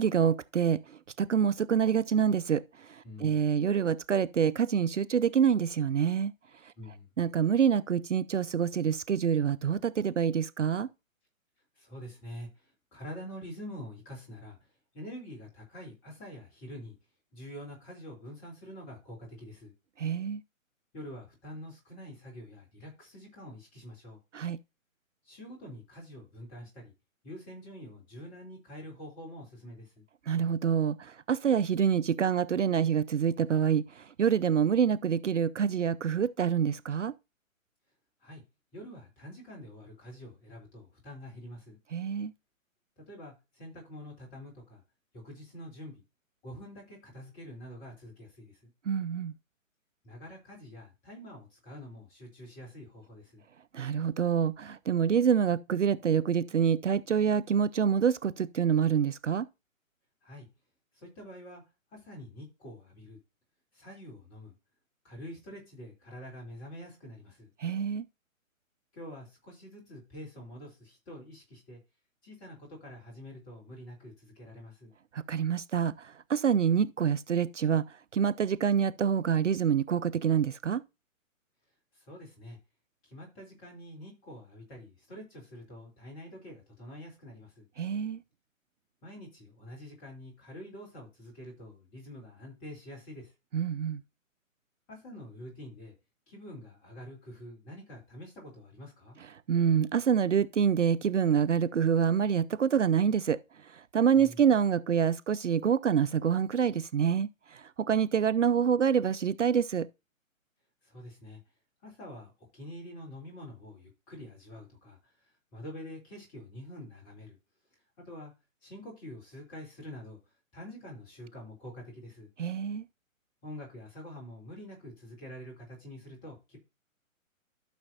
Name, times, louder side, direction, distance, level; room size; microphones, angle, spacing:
voice 1, 0.0-6.3 6.6-6.7 7.2-10.9 20.0-20.4 24.3-24.6 30.3-37.1 41.9-42.3 48.9-49.3 53.7-59.5 67.6-68.0 75.1-80.8 87.8-88.2 93.5-94.0 99.5-103.4 103.7-109.9 122.4-122.8, right 7 dB, 60° right, 0.5 m, -27 dB
voice 2, 3.0-3.5 6.8-7.1 11.8-14.7 14.9-17.0 17.3-19.7 20.9-24.2 25.3-26.9 27.2-30.0 38.2-38.4 38.7-41.8 43.0-44.8 45.1-46.0 46.4-48.6 50.0-53.4 60.2-60.5 60.9-61.6 61.9-63.2 63.7-64.5 65.0-67.5 68.9-71.8 72.2-74.9 81.9-82.6 83.0-87.7 89.0-93.3 94.9-95.9 96.3-99.2 104.1-104.4 110.8-111.4 111.8-115.1 115.5-117.4 118.1-118.3 118.6-120.2 120.5-122.3 123.4-126.6, left 1 dB, 20° left, 3.5 m, -46 dB
12.5 x 6.3 x 2.7 m
figure-of-eight pair, 135°, 41 cm